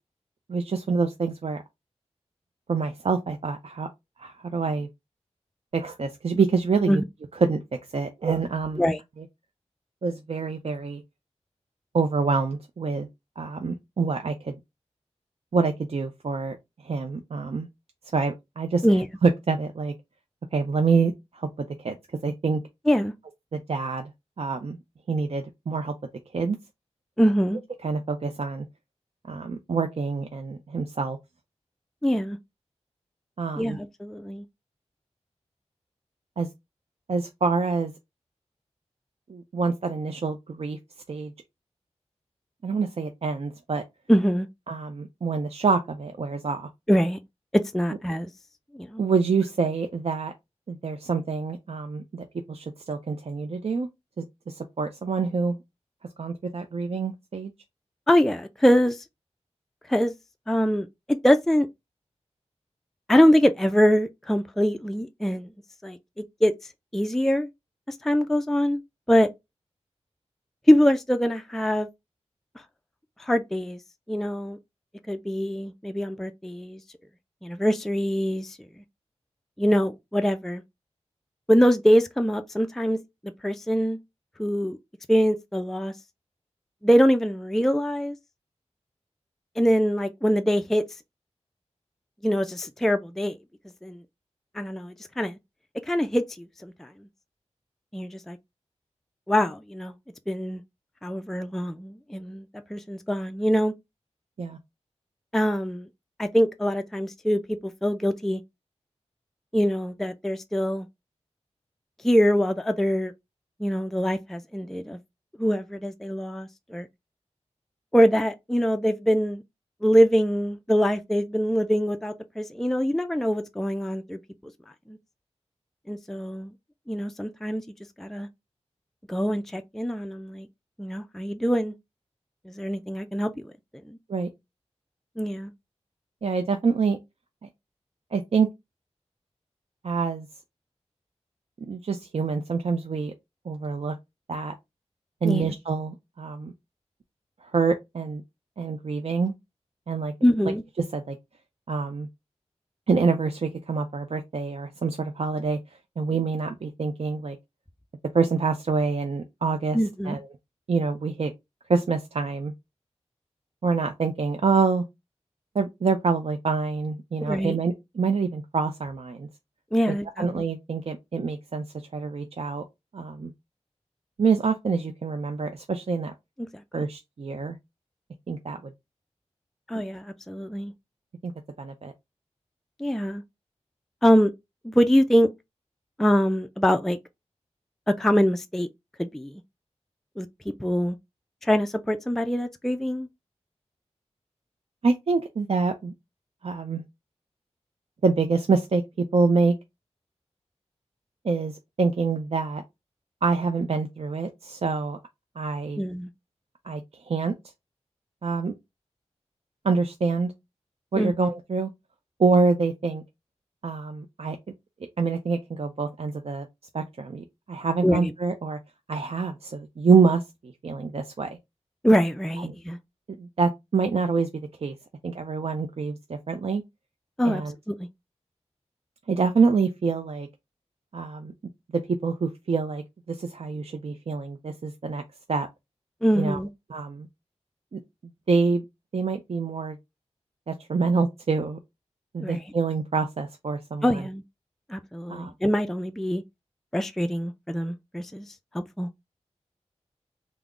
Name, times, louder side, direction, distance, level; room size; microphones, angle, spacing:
voice 1, 0.5-1.6 2.7-3.9 4.2-4.9 5.7-7.0 7.3-7.6 7.9-8.8 10.0-11.0 11.9-13.1 13.4-14.6 15.5-16.6 16.8-17.7 18.1-18.9 19.2-19.9 20.5-21.5 21.8-22.0 22.2-22.6 23.5-24.1 24.4-24.8 25.1-25.9 26.3-26.6 27.8-28.6 29.3-31.2 33.4-33.8 36.4-36.5 37.1-37.9 39.3-40.8 41.1-41.3 42.6-43.8 44.7-46.7 49.0-50.3 50.7-53.9 54.2-55.6 56.2-57.5 104.4-104.6 134.1-134.3 136.2-137.0 137.4-137.5 138.1-138.5 139.8-140.3 141.7-143.1 143.4-144.0 144.3-144.5 145.2-146.5 147.4-148.2 148.6-149.3 149.9-150.1 150.9-151.2 151.7-152.1 152.9-155.6 156.0-157.4 158.1-159.8 160.0-160.2 160.7-161.3 161.7-162.5 163.6-164.8 165.5-169.3 170.2-171.6 171.9-172.6 172.9-173.3 174.2-176.1 176.7-177.6 178.3-178.7 179.7-179.8 181.2-181.3 181.6-181.9 194.8-195.9 196.4-196.8 198.0-198.8 199.1-199.5 201.2-202.6 203.2-205.0 205.4-205.8 206.6-207.3 208.2-208.5 209.6-210.3 210.9-211.7 212.2-213.0 213.6-214.4 215.0-216.5 216.7-218.6 218.9-221.4 222.4-222.5 223.2-224.3 224.6-224.8 225.0-226.6 227.2-227.5 229.1-230.3 230.9-231.3 232.0-232.8 233.1-235.0 235.3-235.5 236.2-236.4 236.7-237.1 237.7-237.8 238.3-238.6 238.9-239.8 240.5-241.6 242.1-244.1 245.1-245.3, right 4 dB, 60° right, 0.4 m, -26 dB
voice 2, 27.2-27.6 32.0-32.4 33.6-34.4 44.1-44.5 46.9-47.2 47.7-48.3 48.7-49.0 58.1-59.0 59.9-60.1 60.5-61.7 63.1-65.5 65.8-66.5 66.9-67.5 67.9-68.8 69.1-69.3 70.7-71.9 73.2-73.8 74.1-74.6 75.1-76.8 77.4-78.6 79.6-80.6 81.5-83.0 83.4-84.0 84.4-84.8 85.1-85.9 86.8-88.2 89.6-90.8 92.2-93.4 93.8-94.0 94.5-95.4 95.8-96.9 97.9-98.4 99.3-99.9 100.3-100.6 101.0-103.7 105.3-105.9 106.2-108.4 109.5-110.9 112.0-113.1 113.6-115.0 115.4-116.9 117.9-119.4 119.8-124.2 124.9-125.0 125.9-126.5 126.9-127.6 128.0-128.3 129.1-130.5 130.8-131.7 132.5-133.5 133.9-134.0 135.2-135.5 145.3-145.5 150.2-150.6 159.7-160.2 167.2-167.6 169.7-170.4 176.7-176.8 179.7-180.7 182.8-183.2 184.0-184.3 184.6-185.3 186.0-187.0 188.0-188.7 189.0-189.4 190.2-190.3 190.6-191.0 191.4-193.1 205.8-206.1 211.0-211.1 217.8-218.1 221.8-222.8 227.2-227.4 227.7-227.9 236.0-236.5 242.2-242.4 243.8-244.2 244.7-246.2 246.7-248.9, equal, 5° left, 0.3 m, -23 dB
3.5 x 2.0 x 3.5 m
wide cardioid pair, 50°, 12 cm